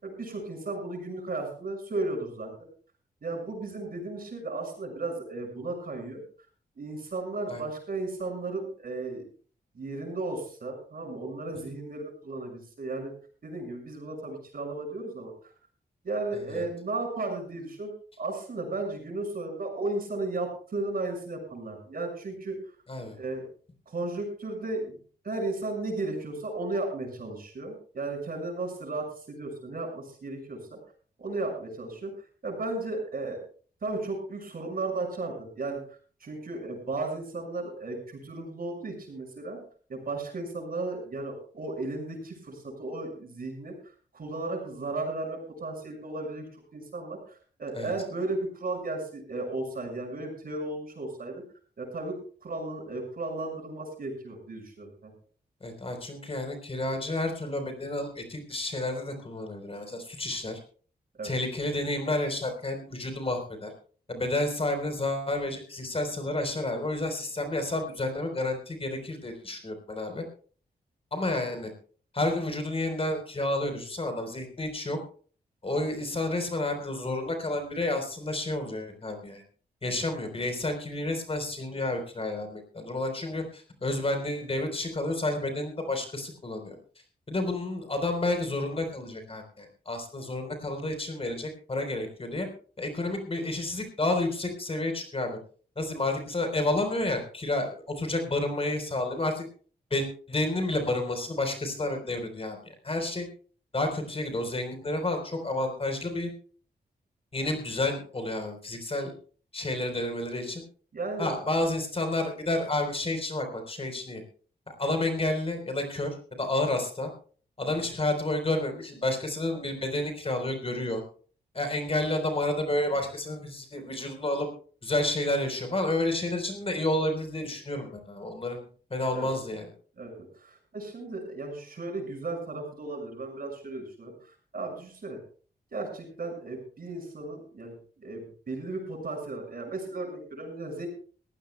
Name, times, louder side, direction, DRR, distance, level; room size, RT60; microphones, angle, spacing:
voice 1, 0.0-2.5 3.2-6.2 6.8-9.2 9.7-13.1 13.4-15.3 16.0-17.9 18.2-22.6 23.1-23.4 23.9-24.8 25.2-30.8 31.2-33.4 33.8-35.8 36.2-39.6 39.9-43.7 44.1-46.4 46.7-51.4 51.8-52.2 52.4-55.1 61.2-61.3 110.9-111.3 129.1-129.3 130.0-135.2 135.7-140.9, right 2 dB, 60° right, 2 dB, 6.2 m, -35 dB
voice 2, 16.3-16.6 22.9-23.2 47.7-47.9 55.6-60.6 61.2-63.7 64.1-70.2 71.1-71.7 72.1-75.0 75.6-79.4 79.8-86.8 87.3-92.5 92.8-95.4 95.8-99.4 99.9-102.6 102.8-103.3 103.7-106.3 107.3-109.1 109.5-110.6 111.2-114.2 114.7-117.1 117.6-121.0 121.5-124.5 124.8-128.6 128.9-129.7, left 2 dB, 35° left, 5 dB, 4.0 m, -30 dB
22.0 x 16.0 x 2.3 m, 0.41 s
wide cardioid pair, 100°, 17 cm